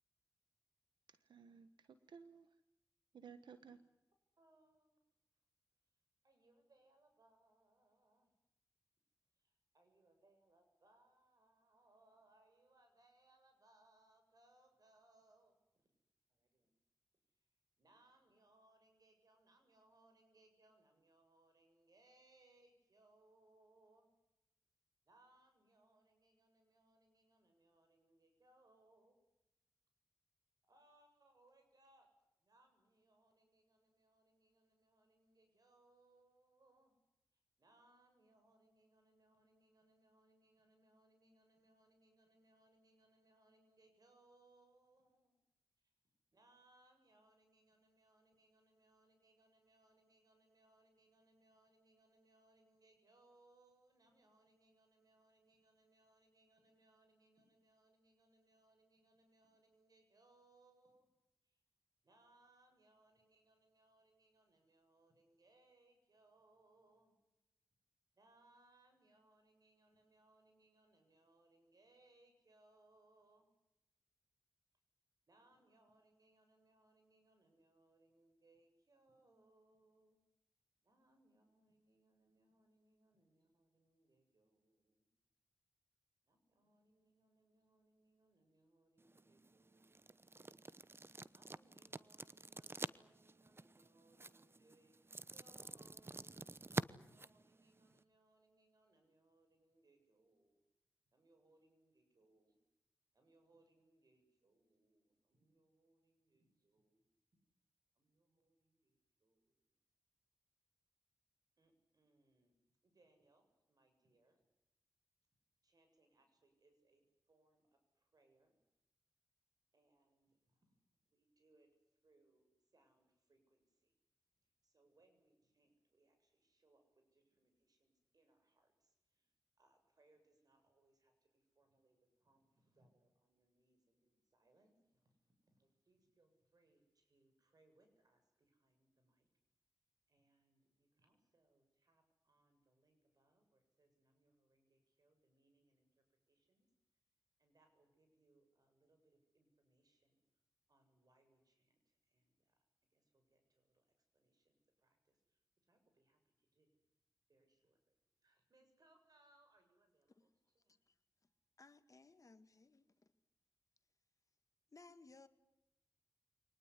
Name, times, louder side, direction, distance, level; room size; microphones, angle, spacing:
voice 1, 1.1-2.5 3.1-3.8, right 6 dB, 80° right, 1.2 m, -58 dB
voice 2, 4.4-5.1 6.2-8.3 9.4-15.9 16.3-16.8 17.8-24.1 25.1-29.2 30.7-32.1 32.4-36.9 37.3-45.4 45.8-45.9 46.3-61.1 61.4-61.6 62.0-67.2 68.1-73.5 75.3-80.2 80.8-85.1 86.3-90.3 91.3-100.6 101.1-102.6 103.1-107.1 108.0-109.7 111.6-112.5 112.8-114.4 115.6-117.0 117.3-118.6 119.7-121.7 122.0-123.9 124.6-126.8 127.1-129.3 129.6-139.3 140.1-146.7 147.4-150.2 150.7-152.6 152.9-155.4 155.7-156.8 157.3-160.3 160.5-160.8, right 2 dB, 55° right, 7.7 m, -73 dB
sound 1, 89.0-98.0, right 3 dB, 30° right, 0.9 m, -48 dB
voice 3, 161.6-163.1 164.7-165.3, left 3 dB, 45° left, 2.0 m, -62 dB
24.0 x 19.5 x 9.7 m
cardioid pair, 45°, 8 cm